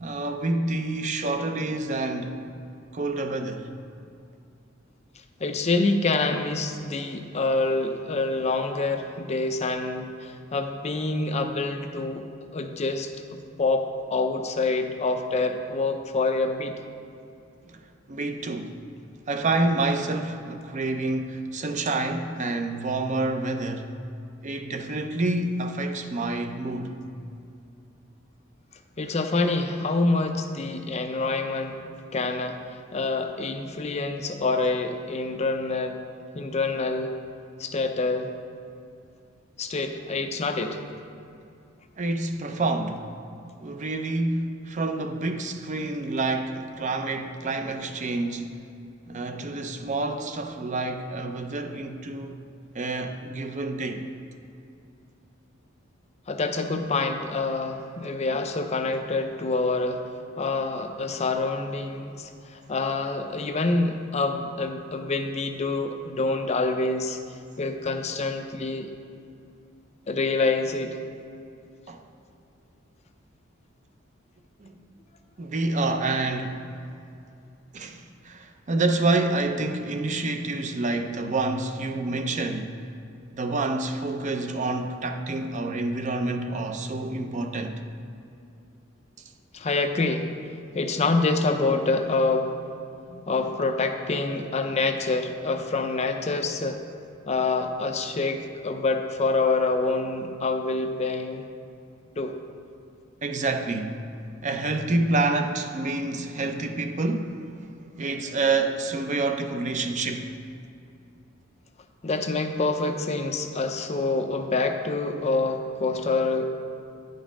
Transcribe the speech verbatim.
uh, with the shorter days and colder weather. It really can. I miss the uh, uh, longer days and uh, being able to uh, just pop outside after work for a bit. Me too. I find myself craving sunshine and warmer weather. It definitely affects my mood. It's a funny how much the environment can uh, influence our internal internal state. Uh, state. It's not it. It's profound, really, from the big screen like climate, climate change uh, to the small stuff like uh, weather into a given day. Uh, that's a good point. Uh, we are so connected to our uh, surroundings. Uh, even uh, uh, when we do don't always uh, constantly realize it. We are, and And that's why I think initiatives like the ones you mentioned, the ones focused on protecting our environment, are so important. I agree. It's not just about uh, uh, protecting uh, nature uh, from nature's uh, uh, shake, uh, but for our own uh, well-being too. Exactly. A healthy planet means healthy people. It's a symbiotic relationship. That make perfect sense. Uh, so uh, back to uh, coastal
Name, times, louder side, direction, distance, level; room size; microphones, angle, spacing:
voice 1, 0.0-2.3 2.9-3.7 17.6-17.8 18.1-18.8 19.3-23.9 24.4-26.9 42.0-43.0 43.6-48.5 49.1-52.4 52.7-54.1 71.9-72.0 74.6-74.8 75.4-76.6 77.7-82.7 83.3-87.8 93.1-93.3 94.3-94.4 103.2-104.1 104.4-107.4 108.0-110.3, right 2 dB, 40° right, 0.5 m, -28 dB
voice 2, 5.4-12.2 12.5-16.8 29.0-31.8 32.1-36.0 36.3-37.1 37.6-38.3 39.6-40.8 56.3-60.1 60.4-67.2 67.6-68.9 70.1-71.0 89.5-90.3 90.7-92.6 93.3-96.8 97.3-101.5 102.2-102.4 112.0-116.5, left 3 dB, 35° left, 0.5 m, -26 dB
9.8 x 5.3 x 5.0 m
head